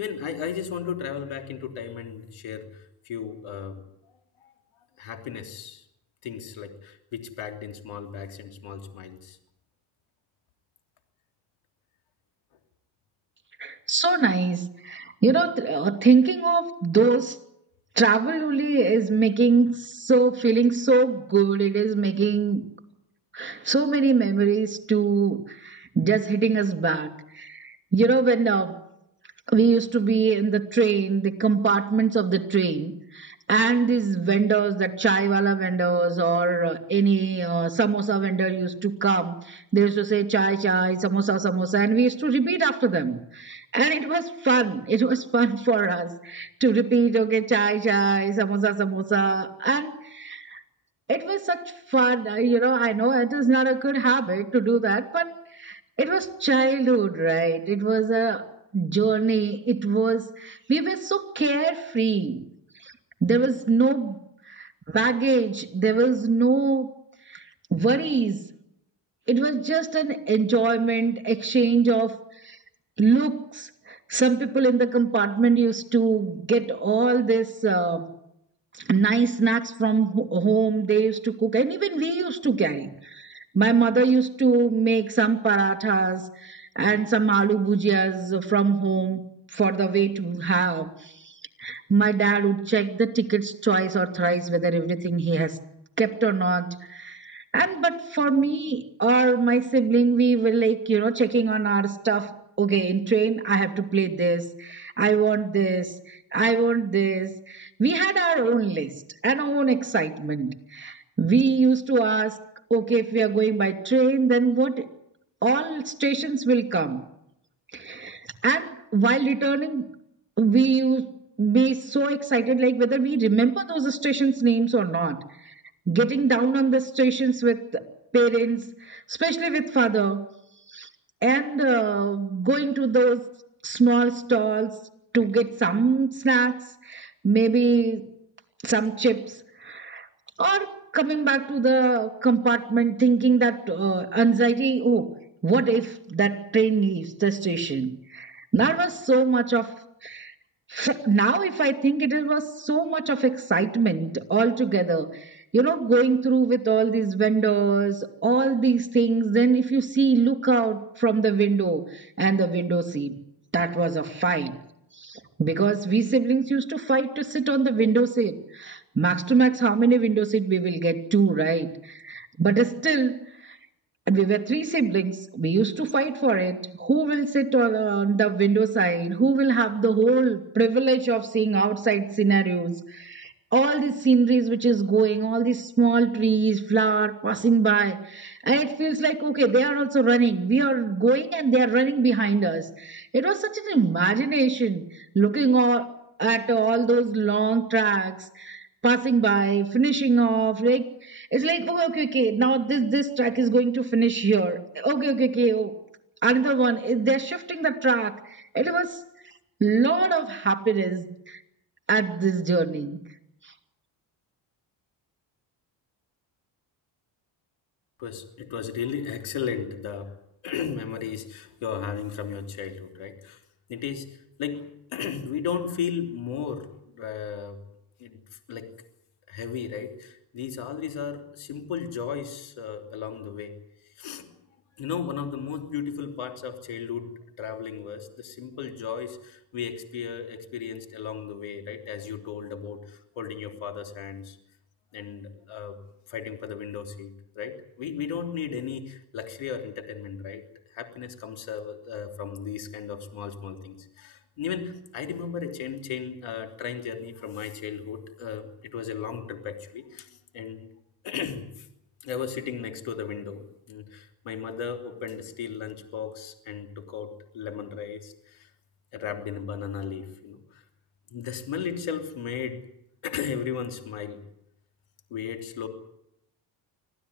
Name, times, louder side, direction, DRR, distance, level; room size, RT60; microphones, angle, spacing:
voice 1, 0.0-3.8 4.4-4.5 5.0-5.8 6.2-9.4 218.0-220.1 220.4-223.4 223.7-224.1 224.4-224.6 224.9-226.7 227.0-227.6 228.0-228.2 228.5-228.7 229.3-233.5 234.0-234.2 234.8-237.1 237.4-244.4 244.9-245.8 246.1-250.4 250.7-260.7 261.0-261.7 262.0-268.5 268.9-270.6 271.1-272.6 273.0-274.2 275.1-275.7, left 8 dB, 85° left, 5 dB, 3.4 m, -35 dB
voice 2, 13.6-17.4 18.0-22.6 23.3-27.1 27.3-28.7 29.5-50.6 51.1-55.3 55.5-58.4 58.7-62.5 62.8-62.9 63.2-64.2 64.5-66.9 67.3-67.4 67.7-68.4 69.3-72.2 72.4-72.6 73.0-78.1 78.8-89.2 89.5-91.3 91.6-95.5 96.0-108.9 109.2-112.3 112.7-114.8 115.4-117.0 117.7-119.8 120.4-121.1 121.4-125.2 125.4-125.5 125.9-127.8 128.1-130.2 130.7-130.9 131.2-133.2 133.6-134.7 135.1-138.0 138.6-140.1 140.4-145.1 145.4-149.7 150.0-150.3 150.7-163.1 163.5-164.6 165.0-173.6 174.1-195.9 196.2-205.7 206.2-209.0 209.6-211.4 211.9-213.0, right 4 dB, 25° right, 4 dB, 2.8 m, -22 dB
25.0 x 16.0 x 9.8 m, 0.79 s
cardioid pair, 85°, 48 cm